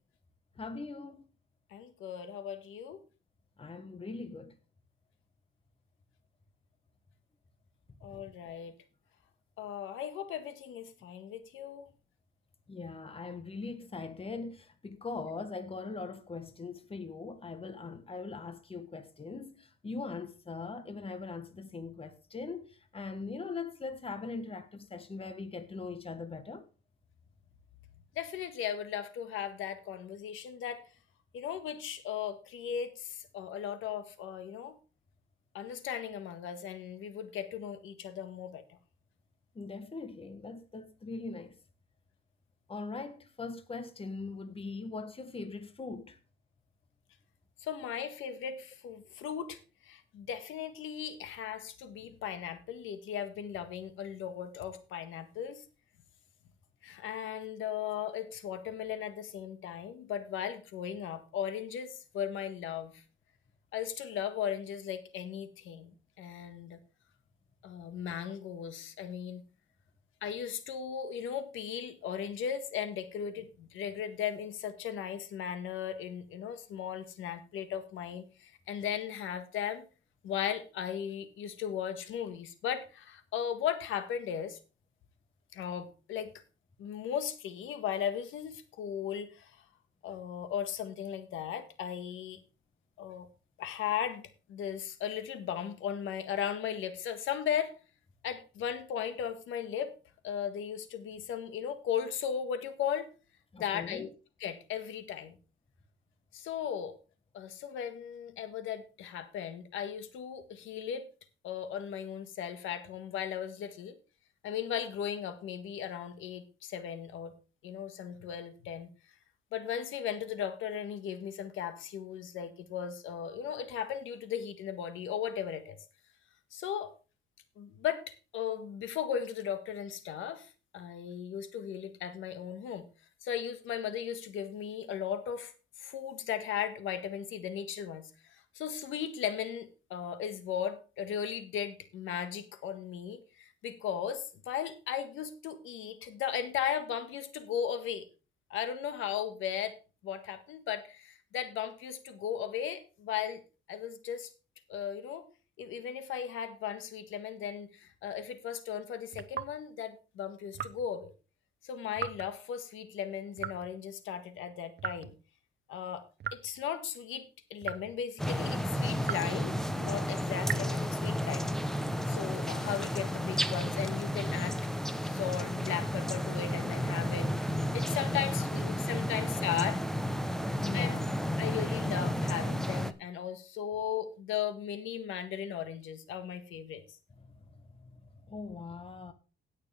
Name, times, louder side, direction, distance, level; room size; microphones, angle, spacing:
voice 1, 0.5-1.2 3.6-4.5 12.7-26.7 39.5-41.6 42.7-46.2 103.5-104.1 180.2-181.3 187.1-189.1, left 4 dB, 30° left, 1.4 m, -41 dB
voice 2, 1.7-3.0 8.0-8.8 9.6-11.9 28.1-30.8 31.3-34.8 35.5-38.8 47.6-55.6 56.8-63.0 63.7-66.8 67.6-69.4 70.2-79.8 80.2-84.6 85.5-86.3 86.8-89.5 90.0-92.4 93.0-93.3 93.6-94.2 94.5-97.7 98.2-99.9 100.2-103.1 103.6-104.1 104.4-105.3 106.3-107.0 107.3-111.1 111.4-114.0 114.4-117.3 117.6-118.9 119.5-125.8 126.5-126.9 127.6-132.9 133.2-135.5 135.8-148.0 148.5-149.8 150.0-153.4 153.7-154.3 154.7-155.3 155.6-161.1 161.6-165.1 165.7-166.1 166.3-171.5 172.1-174.6 175.0-179.8 180.7-181.0 181.4-186.8, left 9 dB, 85° left, 1.7 m, -37 dB
sound 1, 159.1-159.6 160.5-160.9 162.0-162.3 163.4-163.8 164.8-165.2 166.2-166.6 167.6-168.0 169.0-169.4 170.4-170.8, right 9 dB, 55° right, 0.9 m, -38 dB
sound 2, 168.2-182.9, equal, ahead, 0.9 m, -32 dB
17.5 x 6.6 x 3.5 m
cardioid pair, 90°, 20 cm